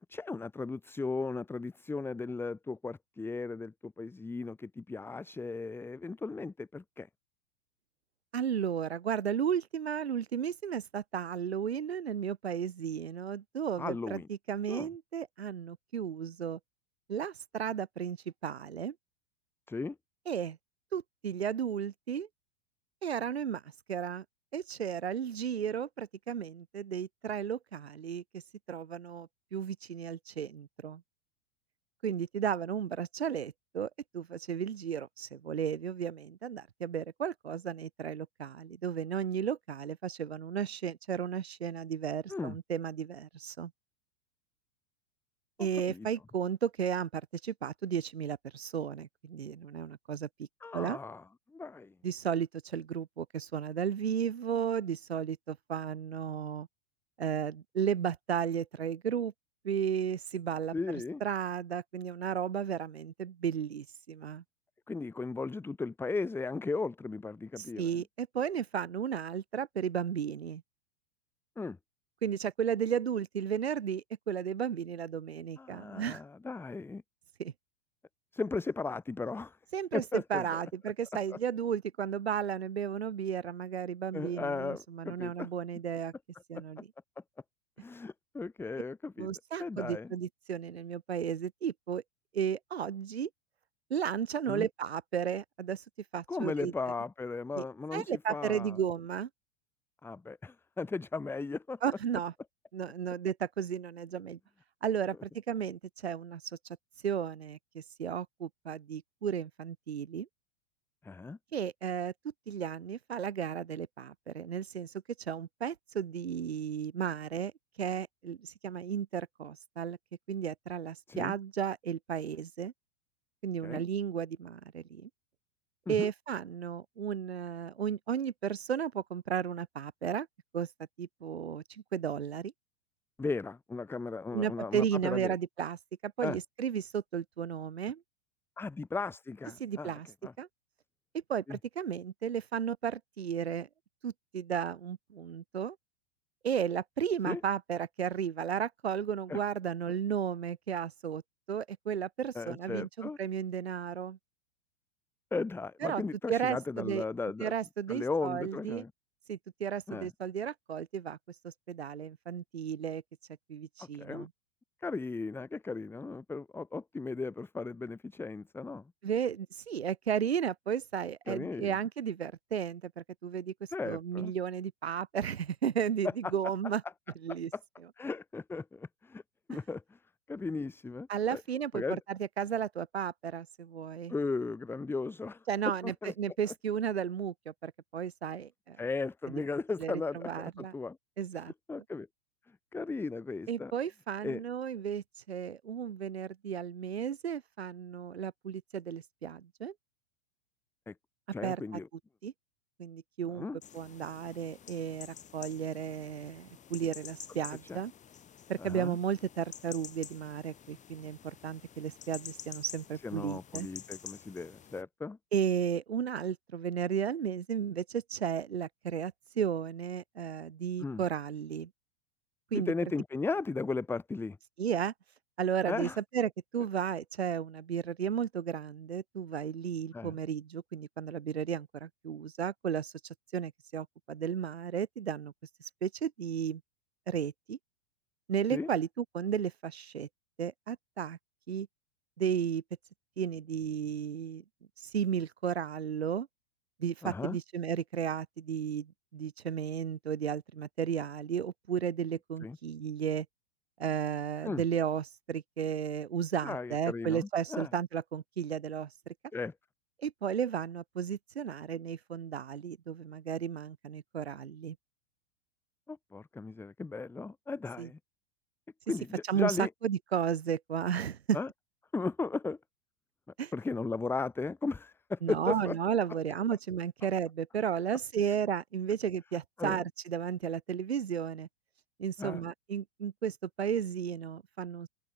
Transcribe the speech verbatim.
C'è una traduzione, una tradizione del tuo quartiere, del tuo paesino che ti piace? Eventualmente perché? Allora, guarda l'ultima l'ultimissima è stata Halloween nel mio paesino, dove Halloween. Mh. praticamente hanno chiuso la strada principale Sì. e tutti gli adulti erano in maschera e c'era il giro praticamente dei tre locali che si trovano più vicini al centro. Quindi ti davano un braccialetto e tu facevi il giro, se volevi ovviamente, andarti a bere qualcosa nei tre locali, dove in ogni locale facevano una sce c'era una scena diversa, Mh. un tema diverso. Ho E fai capito. conto che han partecipato diecimila persone, quindi non è una cosa piccola. Ah, dai. Di solito c'è il gruppo che suona dal vivo, di solito fanno, ehm, le battaglie tra i gruppi, si balla per Sì? strada, quindi è una roba veramente bellissima. Quindi coinvolge tutto il paese e anche oltre, mi par di capire. Sì, e poi ne fanno un'altra per i bambini. Mh. Quindi c'è quella degli adulti il venerdì e quella dei bambini la domenica. Ah, dai. Sì. Sempre separati però. Sempre separati, perché sai gli adulti quando ballano e bevono birra, magari i Eh, bambini, no, eh, ho insomma non è una capito. buona idea che siano lì. E Okay, ho un capito. E sacco di dai. tradizioni nel mio paese, tipo, ehm, oggi lanciano Mh. le papere, adesso ti faccio Come le ridere. papere? Sì, Ma ma sai non le si papere di fa gomma? ah beh, ed è già meglio. Oh no, no no detta così non è già meglio. Allora praticamente c'è un'associazione che si occupa di cure infantili Eh? che, ehm, tutti gli anni fa la gara delle papere, nel senso che c'è un pezzo di mare che è l si chiama intercoastal, che quindi è tra la Sì. spiaggia e il paese, quindi una Okay. lingua di mare lì, Mh-mh. e fanno un ogn ogni persona può comprare una papera che costa tipo cinque dollari. Vera, una camera una Una una una paperina papera vera ve di plastica, poi gli eh. scrivi sotto il tuo nome. Ah, di Sì, plastica? sì, di Ah, okay, va. plastica. E poi Sì. praticamente le fanno partire tutti da un punto e la prima Sì. papera che arriva la raccolgono, guardano il nome che ha sotto e quella Eh, persona vince un certo. premio in denaro. E dai, ma Però quindi tutti il trascinate resto de dal da tutto il da resto dei dalle onde, soldi trascina sì, tutti il resto dei eh. soldi raccolti va a questo ospedale infantile che c'è qui Okay, vicino. carina, che carina, no, per o ottima idea per fare beneficenza, no? Ve sì, è carina, poi sai è è Carina. anche divertente perché tu vedi questo Certo. milione di papere di di gomma, bellissimo. Carinissime. Alla Beh, fine puoi magari portarti a casa la tua papera se vuoi. Uh, grandioso. Cioè no, ne pe ne peschi una dal mucchio, perché poi sai, ehm, è Certo, mica deve difficile sta la la ritrovarla. tua. Ho Esatto. capi carina E questa. poi E fanno invece un venerdì al mese, fanno la pulizia delle spiagge ecco, cioè aperta a quindi tutti, quindi mh? chiunque può andare e raccogliere pulire la Cosa c'è? spiaggia, perché abbiamo Ah? molte tartarughe di mare qui, quindi è importante che le spiagge siano sempre Siano pulite. pulite come si deve, certo. E un altro venerdì al mese invece c'è la creazione, ehm, di Mh. coralli. Vi Quindi tenete prati impegnati da quelle parti lì. Sì, eh. Allora devi Eh? sapere che tu vai c'è una birreria molto grande, tu vai lì il Eh. pomeriggio, quindi quando la birreria è ancora chiusa, con l'associazione che si occupa del mare, ti danno queste specie di reti, nelle Sì? quali tu con delle fascette attacchi dei pezzettini di simil corallo, di fatti Ah-ah. di ceme ricreati di di cemento e di altri materiali, oppure delle Sì. conchiglie, ehm, Mh. delle ostriche Dai, che usate eh, quelle carino. c'è Eh. soltanto la conchiglia dell'ostrica, Certo. e poi le vanno a posizionare nei fondali, dove magari mancano i coralli. Oh, porca miseria, che bello. Eh, Sì. dai. E Sì, sì, quindi g facciamo un già lì sacco di cose qua. eh? Ma perché non lavorate? Come No, no, lavoriamo, ci mancherebbe, però la sera invece che Eh. piazzarci davanti alla televisione, Eh. insomma in in questo paesino fanno un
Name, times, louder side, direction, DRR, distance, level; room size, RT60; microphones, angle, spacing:
voice 1, 0.1-7.1 13.8-14.3 14.7-14.9 19.7-20.0 42.3-42.6 45.6-46.1 50.6-51.2 51.5-51.9 60.7-61.2 64.9-68.0 71.6-71.8 75.6-77.0 78.3-79.6 79.9-80.6 81.3-81.4 84.1-85.5 87.8-89.3 89.6-90.2 94.5-94.7 96.3-98.8 100.0-101.8 111.0-111.4 121.1-121.3 123.6-123.8 125.9-126.1 133.2-135.3 136.2-136.4 138.6-139.9 140.2-140.3 141.5-141.6 147.2-147.4 149.3-149.4 152.3-153.2 155.3-157.5 157.9-158.9 159.9-160.1 163.8-164.3 164.8-168.8 171.3-171.8 173.7-174.3 177.3-177.6 178.0-179.2 179.5-179.8 180.3-181.4 181.7-182.0 184.1-185.4 185.8-186.1 188.8-191.0 191.7-192.1 192.7-193.7 194.2-194.4 200.9-201.0 201.3-201.9 203.3-203.6 207.7-207.8 208.6-209.0 213.0-215.2 220.8-221.0 222.5-224.4 225.7-226.0 229.9-230.1 238.5-238.7 247.0-247.4 252.4-252.6 254.4-254.6 256.4-257.7 259.3-259.5 265.9-268.0 268.9-269.7 271.3-271.5 271.9-272.6 273.5-275.8 278.3-278.4 279.6-279.8 282.2-282.4, left 3 dB, 5° left, 0.8 m, -36 dB
voice 2, 8.3-16.6 17.1-18.2 18.4-18.9 20.3-20.6 20.9-22.3 23.0-23.6 23.9-24.2 24.5-28.4 28.7-31.0 32.0-43.7 45.6-50.5 50.7-51.0 52.0-56.7 57.2-59.3 59.6-60.7 61.2-64.4 67.6-70.6 72.2-76.2 77.4-77.5 79.7-86.1 86.5-86.8 89.2-92.0 92.3-93.3 93.9-95.8 96.1-96.7 97.5-97.6 97.9-99.3 101.8-102.3 102.7-104.4 104.8-106.8 107.0-110.3 111.5-112.1 112.5-117.5 117.8-120.0 120.3-122.7 123.4-125.1 125.9-130.3 130.5-130.7 131.0-132.5 134.3-135.8 136.0-138.0 139.6-140.1 140.4-140.5 141.1-143.7 144.0-145.8 146.4-151.2 151.5-154.2 155.8-156.0 156.3-157.0 157.4-158.8 159.3-161.2 161.4-163.0 163.5-164.3 169.0-173.5 173.8-176.8 177.2-177.5 179.5-179.6 181.1-184.1 185.5-188.8 189.8-190.7 191.2-191.5 193.5-199.7 201.4-201.8 202.2-202.3 202.8-203.5 203.7-205.1 205.3-207.9 208.5-213.7 215.3-221.7 222.5-222.7 224.6-224.9 225.4-235.3 235.6-236.6 237.1-237.6 238.3-240.1 240.4-241.2 241.5-241.7 242.2-242.6 243.2-244.4 244.8-246.3 246.8-253.2 253.8-258.9 260.0-264.7 267.8-267.9 269.3-271.4 273.4-273.5 275.2-281.5 282.0-284.9, right 8 dB, 80° right, 1.6 m, -34 dB
sound 1, 203.6-214.8, left 9 dB, 25° left, 2.0 m, -49 dB
open air
hypercardioid pair, 100°, 32 cm